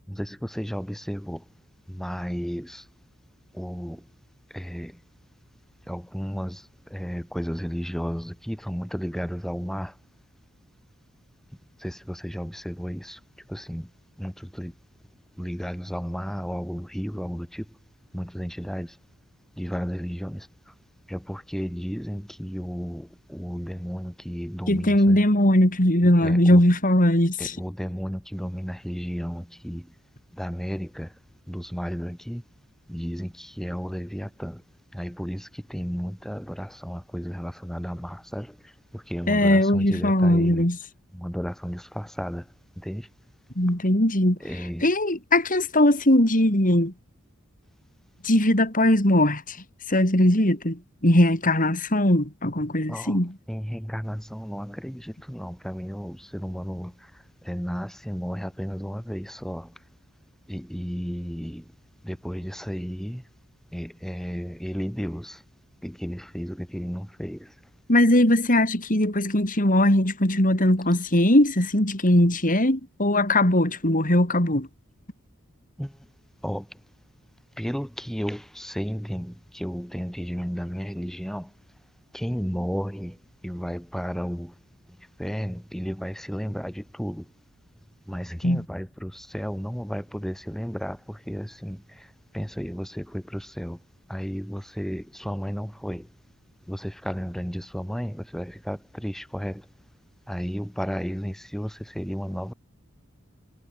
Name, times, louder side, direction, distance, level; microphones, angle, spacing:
voice 1, 0.2-1.4 2.0-2.8 3.6-4.0 4.5-4.9 5.9-6.6 6.9-9.9 11.8-13.2 13.5-13.8 14.2-14.3 14.6-14.7 15.4-17.5 18.1-18.9 19.6-20.4 21.1-23.1 23.3-24.9 26.2-26.4 27.6-29.8 30.4-31.1 31.5-32.4 32.9-34.6 34.9-38.5 39.1-40.6 41.2-42.4 42.9-43.0 44.4-44.8 52.9-53.1 53.5-55.0 55.3-56.9 57.5-59.7 60.5-61.6 62.1-63.2 63.7-65.3 65.8-67.4 75.8-75.9 76.4-76.6 77.6-81.4 82.1-83.1 83.4-84.5 85.2-87.2 88.1-91.0 91.3-91.8 92.3-93.8 94.1-96.0 96.7-99.6 100.3-101.7 102.0-102.5, equal, ahead, 6.0 m, -33 dB
voice 2, 24.7-27.6 39.3-40.8 43.6-46.9 48.2-49.6 49.9-53.4 67.9-74.7 88.4-88.7, left 1 dB, 40° left, 5.7 m, -20 dB
head